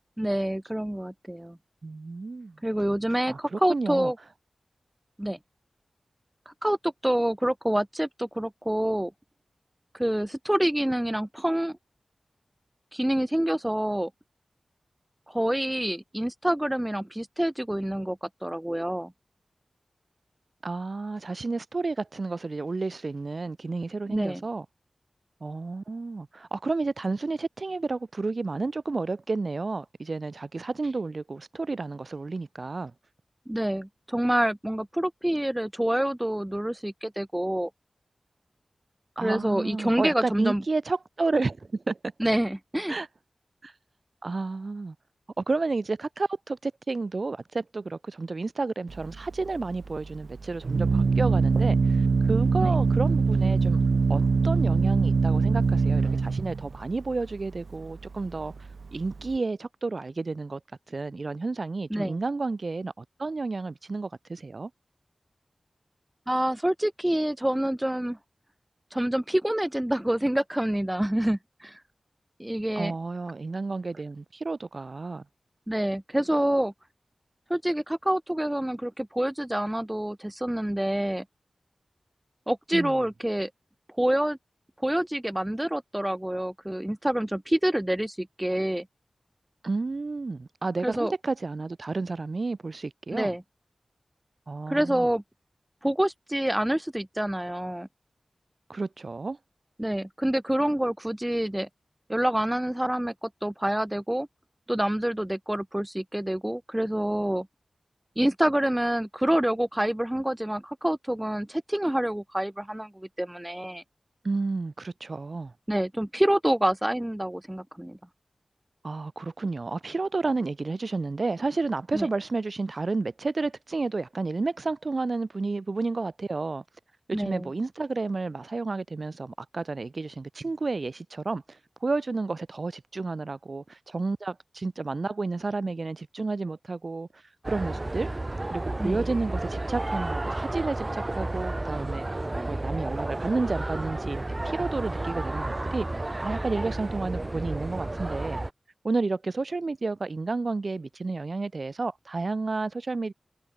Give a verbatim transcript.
네. 그런 것 같아요. 음. 그리고 요즘에 아 그렇군요. 카카오톡 네. 카카오톡도 그렇고 왓츠앱도 그렇고 그 스토리 기능이랑 펑 기능이 생겨서 거의 인스타그램이랑 비슷해지고 있는 것 같더라고요. 아 자신의 스토리 같은 것을 이제 올릴 수 있는 기능이 새로 네. 생겨서 어. 아 그럼 이제 단순히 채팅 앱이라고 부르기만은 쪼끔 어렵겠네요. 이제는 자기 사진도 올리고 스토리라는 것을 올리니까. 네. 정말 뭔가 프로필에 좋아요도 누를 수 있게 되고 그래서 이 아. 어 경계가 약간 점점 인기의 척도를 네. 아. 어 그러면은 이제 카카오톡 채팅도 왓츠앱도 그렇고 점점 인스타그램처럼 사진을 많이 보여주는 매체로 점점 바뀌어 가는데 네. 그거 그런 부분에 좀 어떤 영향이 있다고 생각하세요? 이렇게 자신을 더 많이 보여주게 되고 쪼끔 더 인기의 척도로 알게 되는 것 같은 이런 현상이 좀 네. 인간관계에는 어떤 영향을 미치는 것 같으세요? 아 솔직히 저는 좀 점점 피곤해진다고 생각합니다. 이게 어 인간관계에 대한 피로도가. 네. 계속 솔직히 카카오톡에서는 그렇게 보여주지 않아도 됐었는데 억지로 음. 이렇게 보여 보여지게 만들었더라고요, 그 인스타그램처럼 피드를 내릴 수 있게. 음. 아 내가 그래서 선택하지 않아도 다른 사람이 볼 수 있게요? 네. 어. 그래서 보고 싶지 않을 수도 있잖아요. 그렇죠. 네. 근데 그런 걸 굳이 이제 연락 안 하는 사람의 것도 봐야 되고 또 남들도 내 거를 볼 수 있게 되고 그래서 인스타그램은 그러려고 가입을 한 거지만 카카오톡은 채팅을 하려고 가입을 하는 거기 때문에 음 그렇죠. 네 좀 피로도가 쌓인다고 생각합니다. 아 그렇군요. 아 피로도라는 얘기를 해 주셨는데 사실은 앞에서 네. 말씀해 주신 다른 매체들의 특징에도 약간 일맥상통하는 분이 부분인 것 같아요. 요즘에 네. 뭐 인스타그램을 막 사용하게 되면서 뭐 아까 전에 얘기해 주신 그 친구의 예시처럼 보여주는 것에 더 집중하느라고 정작 진짜 만나고 있는 사람에게는 집중하지 못하고 그런 모습들 그리고 네. 보여지는 것에 집착하느라고 사진에 집착하고 그다음에 뭐 남이 연락을 받는지 안 받는지 이렇게 피로도를 느끼게 되는 것들이 아 약간 일맥상통하는 부분이 있는 것 같은데 오늘 이렇게 소셜 미디어가 인간관계에 미치는 영향에 대해서 다양한 소셜 미디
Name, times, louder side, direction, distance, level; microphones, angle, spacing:
voice 1, 0.2-1.6 2.6-4.1 5.2-5.4 6.5-9.1 9.9-11.8 12.9-14.1 15.3-19.1 24.1-24.4 33.5-37.7 39.2-40.6 42.2-42.9 52.6-52.7 61.9-62.2 66.3-68.2 68.9-71.8 72.4-72.9 75.7-76.7 77.5-81.2 82.5-83.5 84.0-84.4 84.8-88.8 90.8-91.1 93.1-93.4 94.7-95.2 95.8-97.9 99.8-101.7 102.1-104.3 104.7-107.5 108.2-113.8 115.7-118.0 121.9-122.1 127.1-127.5 138.8-139.1, right 1 dB, 10° right, 2.8 m, -27 dB
voice 2, 1.8-2.6 3.3-4.1 20.6-24.7 25.4-32.9 39.2-42.0 42.9-43.1 43.6-43.7 44.2-44.9 45.4-53.8 54.1-58.5 58.9-60.6 60.9-64.7 72.8-75.2 82.7-82.9 89.6-93.3 94.5-95.1 98.7-99.4 114.2-115.5 118.8-126.6 127.1-137.1 137.5-138.1 138.5-142.1 142.5-145.9 146.2-148.4 148.8-153.1, right 3 dB, 55° right, 6.3 m, -31 dB
Organ, 48.9-59.4, right 4 dB, 75° right, 1.0 m, -24 dB
sound 1, 137.4-148.5, right 2 dB, 30° right, 1.9 m, -32 dB
wide cardioid pair, 90°, 0 cm